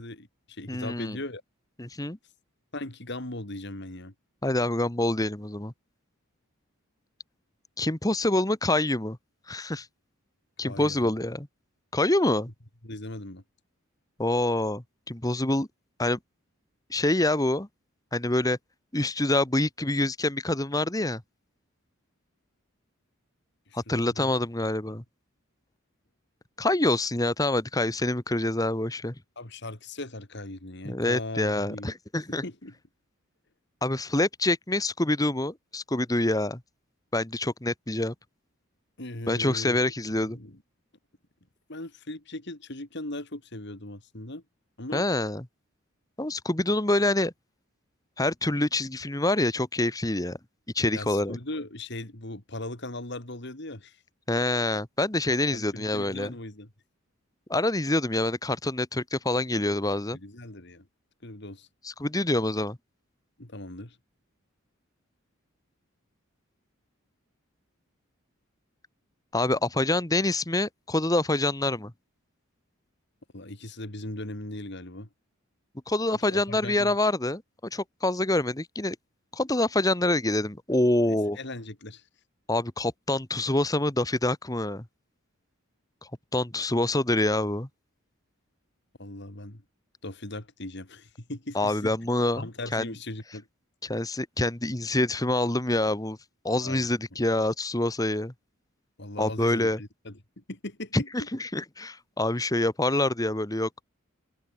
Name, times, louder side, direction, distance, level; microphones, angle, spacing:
voice 1, 0.0-1.4 2.7-4.1 10.6-11.1 12.8-13.4 23.7-24.3 24.9-25.0 29.4-31.9 32.3-32.7 39.0-39.8 40.1-40.6 41.7-44.4 44.8-45.1 50.9-54.0 55.5-56.7 60.1-60.9 61.2-61.7 63.4-64.0 73.3-75.1 76.3-77.0 81.0-82.0 89.0-89.6 90.0-92.0 92.4-93.5 96.5-96.9 99.0-101.3, left 1 dB, 55° left, 3.0 m, -39 dB
voice 2, 0.7-1.2 1.8-2.2 4.4-5.7 7.8-9.2 9.5-9.8 10.6-11.5 11.9-12.5 14.2-15.7 16.0-16.2 16.9-17.7 18.1-18.6 18.9-21.2 23.7-25.0 26.6-29.1 30.8-32.4 33.8-36.6 37.1-38.1 39.3-40.4 44.9-45.4 46.2-47.3 48.2-50.4 50.7-51.4 54.3-56.4 57.5-60.2 61.8-62.8 69.3-71.9 75.9-77.4 77.7-78.9 79.3-81.4 82.5-84.8 86.3-87.7 91.5-92.9 93.8-96.2 96.4-98.3 99.2-99.8 100.9-101.0 101.5-103.7, left 1 dB, 15° left, 1.5 m, -26 dB
head